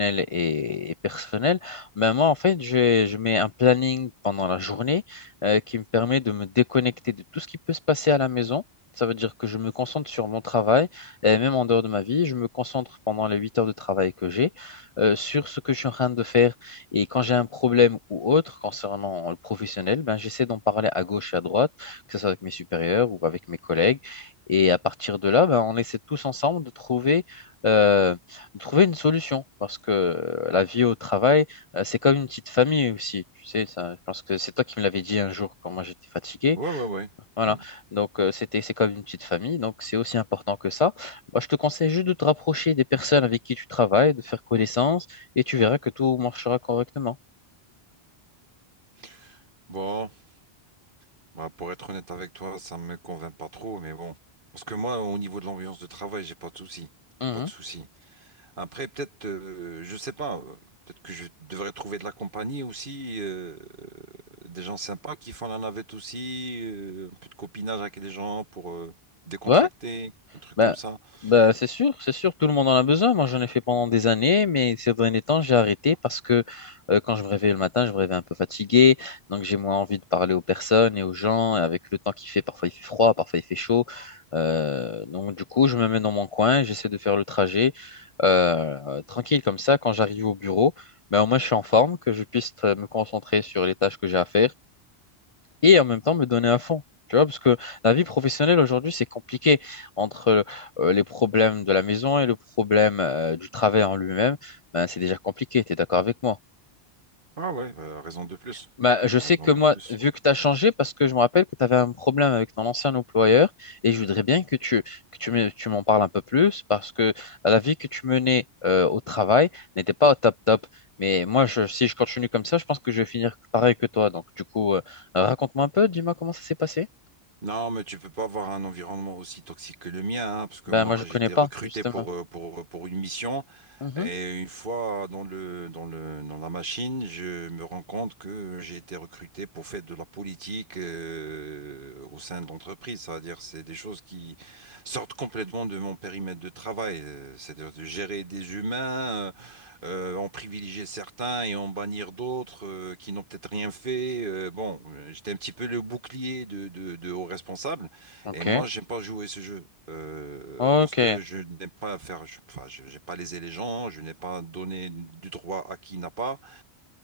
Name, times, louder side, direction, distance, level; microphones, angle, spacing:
voice 1, 0.0-8.6 9.0-35.9 36.2-36.6 37.4-47.1 57.2-57.5 69.5-69.7 70.6-70.8 71.2-78.2 78.5-81.8 82.1-94.5 95.6-96.8 97.1-106.4 108.8-120.6 121.0-126.9 130.7-132.0 133.8-134.1 158.3-158.6 160.6-161.2, left 5 dB, 45° left, 0.4 m, -23 dB
voice 2, 36.6-37.1 37.4-37.6 49.0-49.4 49.7-50.2 51.3-54.2 54.5-56.9 57.3-60.6 61.0-64.1 64.4-68.9 69.3-70.1 70.4-71.3 107.4-108.7 109.2-109.9 127.4-166.6, right 3 dB, 55° right, 1.9 m, -34 dB
omnidirectional pair, 1.0 m